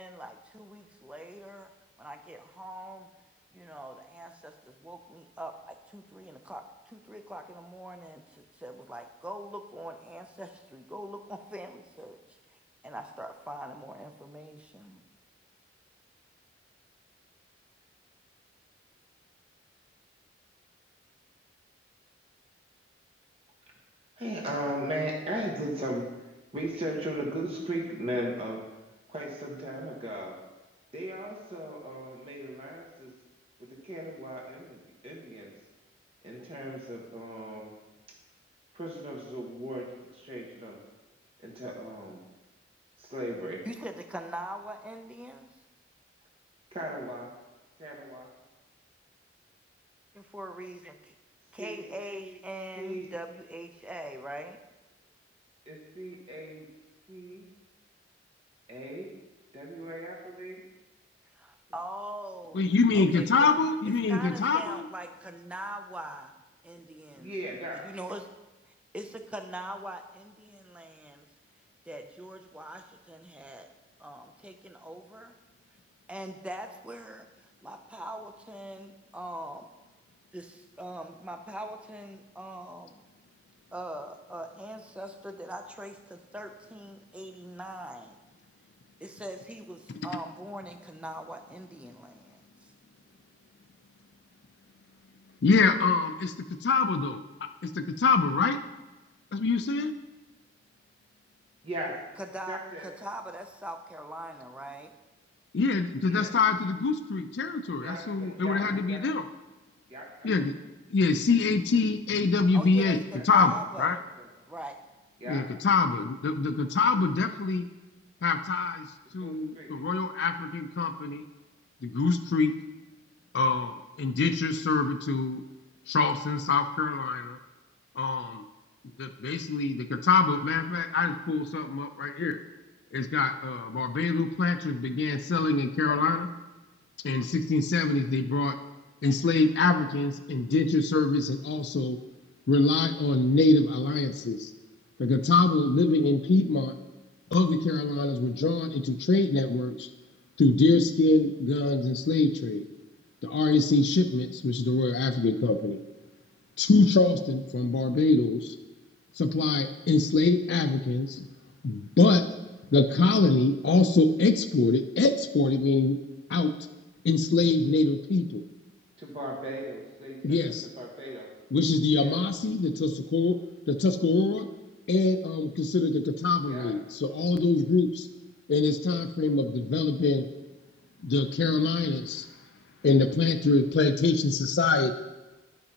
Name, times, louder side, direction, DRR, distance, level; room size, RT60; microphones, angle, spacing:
voice 1, 0.0-1.7 2.0-3.1 3.5-12.4 12.8-15.0 43.6-45.5 50.1-51.1 51.5-54.6 61.3-62.6 62.9-63.5 63.9-66.3 66.6-67.3 67.8-68.3 68.9-71.3 71.9-73.7 74.0-75.4 76.1-79.7 80.3-83.0 83.7-88.2 89.0-92.7 102.2-104.9 112.5-113.9 114.5-114.8, right 1 dB, 5° right, 6 dB, 0.5 m, -42 dB
voice 2, 24.2-26.0 26.5-28.6 29.1-30.3 30.9-33.1 33.6-35.5 36.2-37.7 38.7-40.8 41.4-42.2 43.0-43.6 46.7-47.3 47.8-48.3 51.6-51.9 52.8-53.1 55.7-56.7 57.1-57.5 58.7-59.1 59.5-60.6 66.7-66.8 67.1-67.9 101.6-101.9 102.5-102.9 106.0-106.3 107.7-108.6 108.9-109.0 109.9-110.5 113.1-113.5 113.9-114.3 115.2-115.4 119.2-119.7 121.0-121.1 169.0-171.3 171.9-172.1 176.5-176.7, right 1 dB, 30° right, -2 dB, 1.3 m, -37 dB
voice 3, 62.5-64.9 95.4-96.3 96.6-97.2 97.6-98.6 99.3-99.9 105.5-109.2 110.2-110.5 110.9-113.0 113.3-113.5 113.8-114.0 115.3-117.7 118.2-118.9 119.1-121.2 121.8-122.5 123.3-125.4 125.9-127.4 128.0-128.4 129.0-132.4 132.9-136.3 137.0-138.6 139.0-142.0 142.5-144.5 145.0-146.7 147.3-149.9 150.4-152.7 153.2-155.8 156.6-158.5 159.2-161.3 161.6-162.2 162.7-166.0 166.3-166.5 167.0-168.4 170.2-170.7 171.5-173.4 173.7-174.5 174.9-178.1 178.5-180.3 181.0-182.3 182.8-184.9, left 3 dB, 65° left, 8 dB, 0.4 m, -24 dB
13.0 x 5.3 x 2.9 m, 1.1 s
head